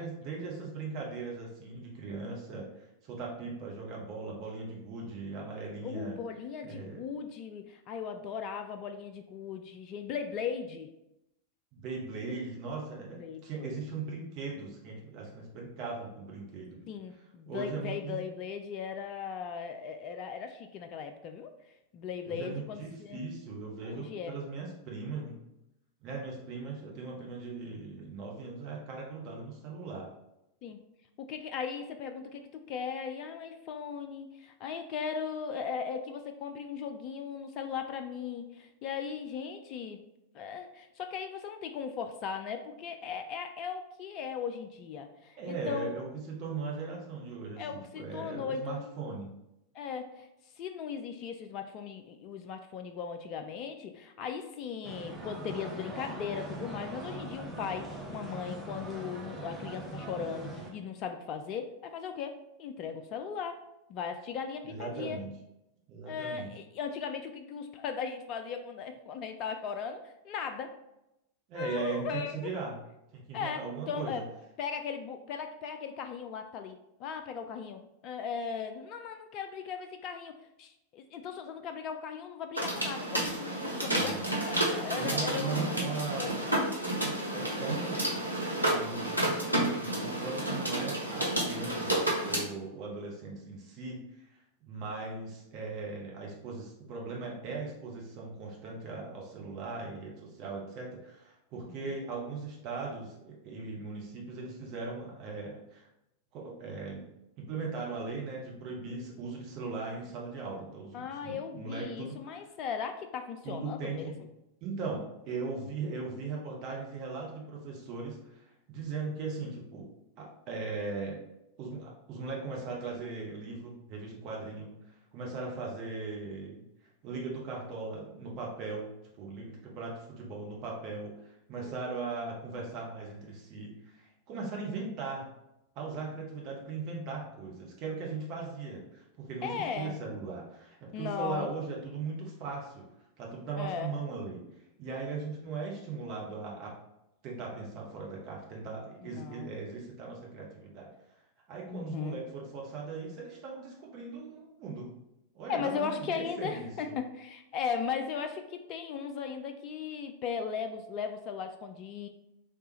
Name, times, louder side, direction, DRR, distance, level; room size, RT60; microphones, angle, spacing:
voice 1, 0.0-6.1 6.6-7.0 11.7-13.2 13.4-16.8 17.5-18.2 22.3-25.4 26.0-30.1 45.4-49.3 64.6-65.3 65.9-66.5 71.5-72.8 73.1-74.2 84.0-84.2 84.9-86.3 87.3-88.2 88.7-94.3 94.6-105.9 106.3-107.1 107.4-112.3 113.4-114.2 114.6-119.9 120.2-121.2 121.6-124.7 125.1-126.6 127.0-128.9 129.2-135.3 135.8-142.9 143.2-144.4 144.8-146.7 147.2-150.9 151.5-154.9 155.3-157.0, right 4 dB, 40° right, -2 dB, 0.9 m, -39 dB
voice 2, 5.8-10.9 13.1-13.8 16.9-21.5 21.9-23.2 23.8-24.4 30.6-30.8 31.2-40.0 40.3-46.0 47.6-49.1 49.7-50.3 50.6-63.6 63.9-65.2 66.1-70.7 71.5-72.7 73.3-74.3 74.6-86.6 101.5-101.8 110.9-114.1 131.6-132.0 139.4-140.0 140.9-141.5 143.6-143.9 149.0-149.5 151.7-152.2 155.5-162.1, left 6 dB, 40° left, 6 dB, 0.3 m, -38 dB
sound 1, 54.8-60.7, right 2 dB, 5° right, 0.8 m, -41 dB
sound 2, 82.6-92.4, right 1 dB, 85° right, 0.7 m, -31 dB
3.4 x 3.3 x 2.9 m, 0.87 s
figure-of-eight pair, 90°, 0 cm